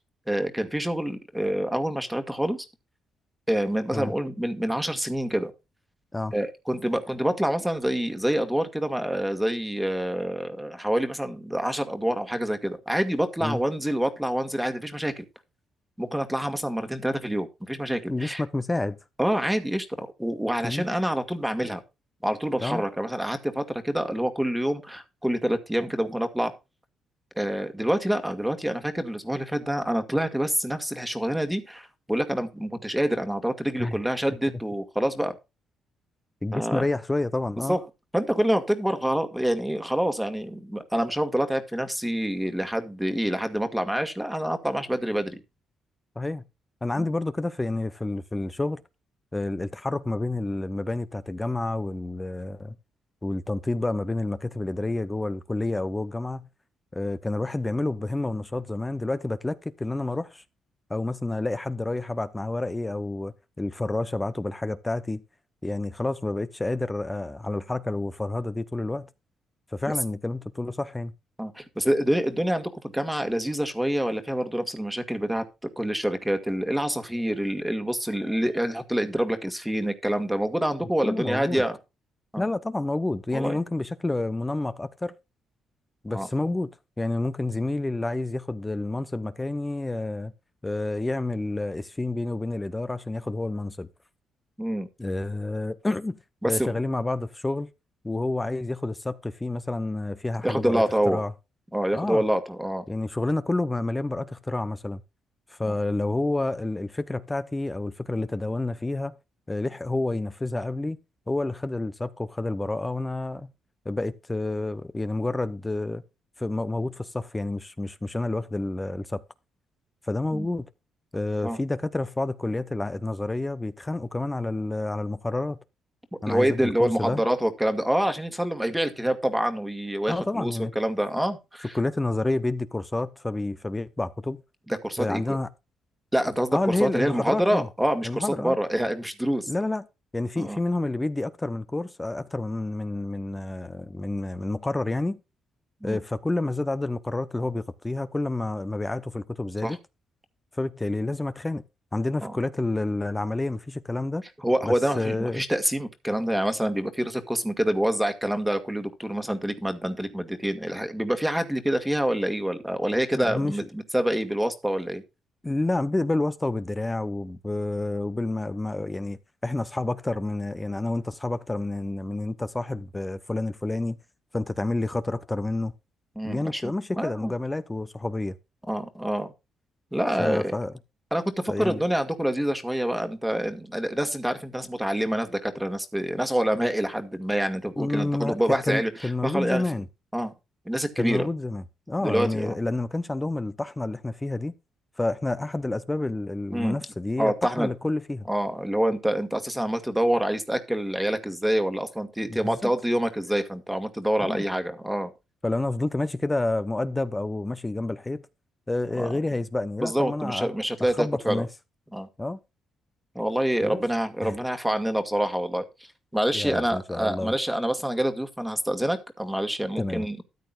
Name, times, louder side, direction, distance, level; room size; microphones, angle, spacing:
voice 1, 0.3-2.6 3.5-5.5 6.3-15.2 16.0-18.4 19.2-21.8 22.2-26.5 27.4-35.4 36.5-36.8 37.7-37.8 38.1-45.4 47.0-47.1 71.4-75.4 75.8-81.7 82.3-82.5 83.3-83.6 86.1-86.3 94.6-94.9 96.4-96.7 100.4-101.2 101.7-102.8 105.7-105.8 120.3-120.5 121.4-121.6 126.1-131.8 134.7-135.2 136.1-139.5 140.4-140.6 145.8-146.0 149.6-149.8 152.2-152.3 154.4-165.0 176.2-177.3 178.7-179.3 179.9-180.6 181.1-189.6 190.1-190.3 190.7-191.3 192.0-192.6 196.5-196.8 197.2-197.7 198.3-205.1 209.0-209.1 209.8-211.4 211.9-212.1 213.2-220.2, right 1 dB, 5° right, 1.9 m, -26 dB
voice 2, 18.1-19.0 20.6-20.9 22.6-22.8 33.8-34.0 36.4-37.8 46.2-46.4 46.8-48.8 49.3-52.7 53.2-56.5 56.9-60.4 60.9-65.2 65.6-69.1 69.7-71.1 81.0-81.6 82.4-85.1 86.0-86.7 87.0-90.3 90.6-93.9 95.0-96.2 96.4-97.7 98.0-101.3 101.9-102.2 102.9-105.0 105.5-109.2 109.5-111.0 111.3-113.5 113.8-116.0 116.4-119.2 120.0-120.7 121.1-125.6 126.2-127.2 130.1-130.7 131.7-134.4 135.0-135.5 136.5-137.7 138.0-138.6 139.5-139.8 140.1-145.2 145.8-149.8 150.5-151.6 151.9-154.3 154.6-155.4 163.1-163.5 165.4-169.2 169.4-174.0 174.3-175.7 176.2-178.4 180.2-180.7 181.5-181.8 187.8-189.9 191.0-194.5 195.0-198.3 202.3-202.7 204.2-204.4 205.4-208.2 208.7-210.5 211.0-211.5 212.2-212.4 213.6-213.8 214.2-214.3 216.3-217.3 219.8-220.0, left 2 dB, 15° left, 0.8 m, -29 dB
13.5 x 9.0 x 2.5 m
cardioid pair, 95°, 0 cm